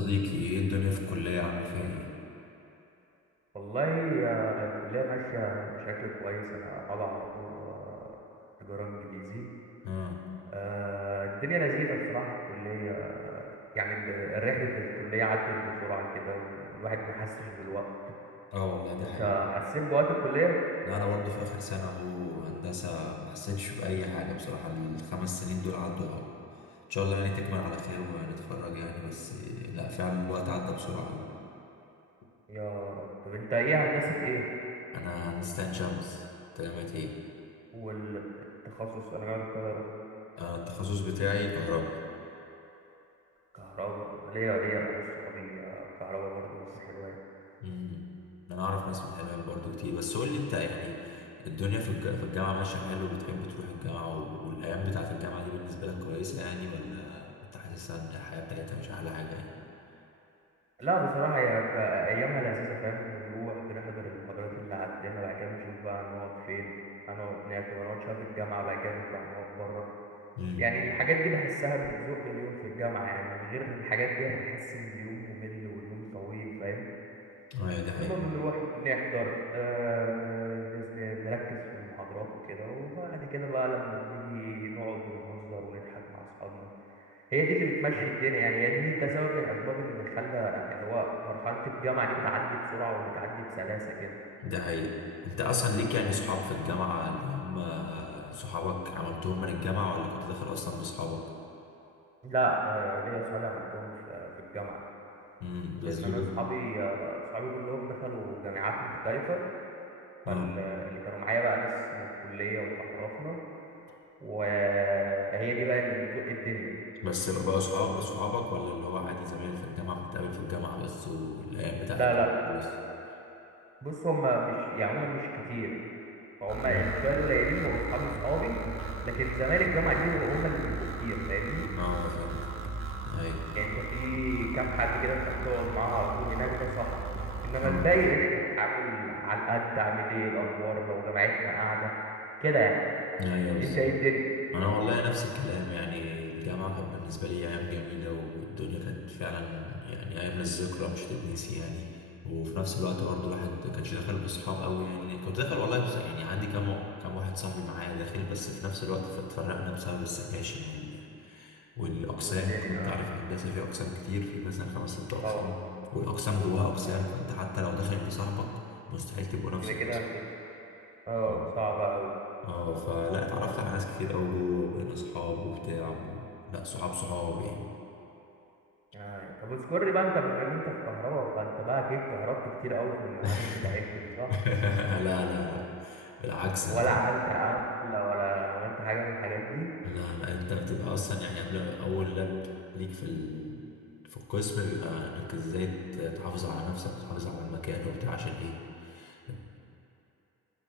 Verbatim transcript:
صديقي، ايه الدنيا في الكلية عامل فيها ايه؟ والله آه، الكلية ماشية بشكل كويس. أنا طالع على طول آه، تجارة إنجليزي. اه. آه، الدنيا لذيذة بصراحة في الكلية. آه، يعني ال- رحلة الكلية عدت بسرعة كده والواحد ما حسش بالوقت. اه والله دي حقيقة. أنت حسيت بوقت الكلية؟ لا انا برضه في اخر سنة اهو هندسة، ما حسيتش بأي حاجة بصراحة. الخمس سنين دول عدوا اهو، ان شاء الله يعني تكمل على خير ونتخرج يعني. بس لا فعلا الوقت عدى بسرعة أوي. يا رب. طب أنت إيه هندسة إيه؟ انا هندسة عين شمس، انت جامعة ايه؟ والتخصص أنا جامعة القاهرة. آه، التخصص بتاعي كهرباء. كهرباء، ليا ليا ناس صحابي آه، كهرباء برضه بس حلوة. مم. انا اعرف ناس من حلوان برضه كتير. بس قول لي انت يعني الدنيا في الج- في الجامعة ماشية حلو؟ بتحب تروح الجامعة و- والايام بتاعت الجامعة دي بالنسبة لك كويسة يعني، ولا انت حاسسها ان الحياة بتاعتها مش احلى حاجة يعني؟ لا بصراحة هي ك- أيامها لذيذة، فاهم؟ بنروح بنحضر المحاضرات اللي عندنا، بعد كده بنشوف بقى نقعد فين. هنقعد ناكل ونقعد شوية في الجامعة، بعد كده نطلع نقعد بره. يعني امم. الحاجات دي بحسها بتزق اليوم في الجامعة، يعني من غير الحاجات دي هتحس إن اليوم ممل واليوم طويل، فاهم؟ ايوه دي إنما حقيقة. بنروح نحضر آه نس- نركز في المحاضرات وكده، وبعد كده بقى لما بنيجي نقعد ونهزر ونضحك مع أصحابنا. هي دي اللي بتمشي الدنيا، يعني هي دي ده سبب من الاسباب اللي خلى اللي هو مرحله الجامعه دي بتعدي بسرعه وبتعدي بسلاسه كده. ده حقيقة. انت اصلا ليك يعني صحاب في الجامعة اللي هم صحابك عملتهم من الجامعة، ولا كنت داخل اصلا بصحابك؟ لا آه، ليا اصحابي عملتهم في في الجامعه. امم، لان انا بذلوا. اصحابي آه، اصحابي كلهم دخلوا جامعات مختلفه. اه. فاللي كانوا معايا بقى ناس من الكليه وتعرفنا، وهي دي بقى اللي بتزق الدنيا. بس بقى صحاب صحابك، ولا اللي هو عادي زمايل في الجامعة بتقابل في الجامعة بس والايام بتاعت لا لا، الجامعة بس؟ بص هم مش يعني هم مش كتير. فهم الشويه القليلين بقوا اصحابي اصحابي، لكن زمايل الجامعه دي بقوا هم اللي بيبقوا كتير، فاهمني؟ اه فهمت. ايوه. يعني انت في كام حد كده انت بتقعد معاه على طول هناك، ده صح. انما اه. الباقي قشطه، عامل على القد، عامل ايه الاخبار لو جامعتنا قاعده كده يعني. ايوه انت ايه بالظبط. الدنيا؟ انا والله نفس الكلام يعني. الجامعه كانت بالنسبه لي ايام جميله، والدنيا كانت فعلا يعني ايام للذكرى مش تتنسي يعني. وفي نفس الوقت برضه الواحد ما كانش داخل بصحاب قوي يعني. كنت داخل والله بس يعني عندي كام كام واحد صاحبي معايا داخل، بس في نفس الوقت اتفرقنا بسبب السكاشن وال... والاقسام. كمان انت والدنيا. عارف الهندسه فيها اقسام كتير، في مثلا خمس ست اقسام، اه. والاقسام جواها اقسام. فانت حتى لو داخل بصاحبك مستحيل تبقوا نفس كده كده القسم. هت- اه صعبه قوي. اه فلا اتعرفت على ناس كتير قوي جوه، وبقينا صحاب وبتاع و... لا صحاب صحاب يعني. آه. طب اذكر لي بقى، انت بما ان انت في كهرباء فانت بقى اكيد كهربت كتير قوي في المواد بتاعتكم دي، صح؟ لا لا لا، بالعكس ولا انت. عملت عملة ولا عملت حاجه من الحاجات دي؟ لا لا، انت بتبقى اصلا يعني قبل اول لاب ليك في ال... في القسم بيبقى انك ازاي ت- تحافظ على نفسك وتحافظ على المكان وبتاع. عشان ايه؟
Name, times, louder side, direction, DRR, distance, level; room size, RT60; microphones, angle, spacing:
voice 1, 0.0-2.1 9.8-10.2 18.5-19.3 20.9-26.3 26.9-31.3 34.9-36.3 36.6-37.1 40.4-42.0 47.6-48.0 48.5-59.5 70.4-70.7 77.5-78.2 94.4-94.9 95.2-101.2 105.4-106.3 110.2-110.5 117.0-122.1 122.5-122.7 126.7-126.8 131.8-132.5 133.1-133.4 137.6-137.9 143.2-143.8 144.5-165.6 165.9-168.5 168.9-170.0 171.3-171.5 172.4-177.6 183.2-183.8 184.3-187.0 189.8-192.4 192.7-193.6 194.1-199.4, left 5 dB, 80° left, 3 dB, 0.7 m, -33 dB
voice 2, 3.5-8.0 8.6-9.5 10.5-13.4 13.7-17.8 19.0-20.6 32.5-34.4 37.7-39.8 43.5-47.2 60.8-66.7 67.1-69.9 70.6-76.9 77.9-86.7 87.3-94.1 102.2-104.8 105.8-109.4 110.3-113.4 114.2-116.7 121.9-122.3 123.8-125.7 126.4-128.6 129.0-131.7 133.5-137.1 137.4-141.9 142.4-142.8 143.6-144.2 162.2-163.0 165.2-165.4 169.6-170.0 171.1-172.1 178.9-184.4 186.7-189.7, right 2 dB, 20° right, 0 dB, 0.8 m, -32 dB
sound 1, 126.5-138.1, right 4 dB, 45° right, 0.4 m, -37 dB
5.1 x 4.3 x 5.3 m, 3.0 s
cardioid pair, 90°, 30 cm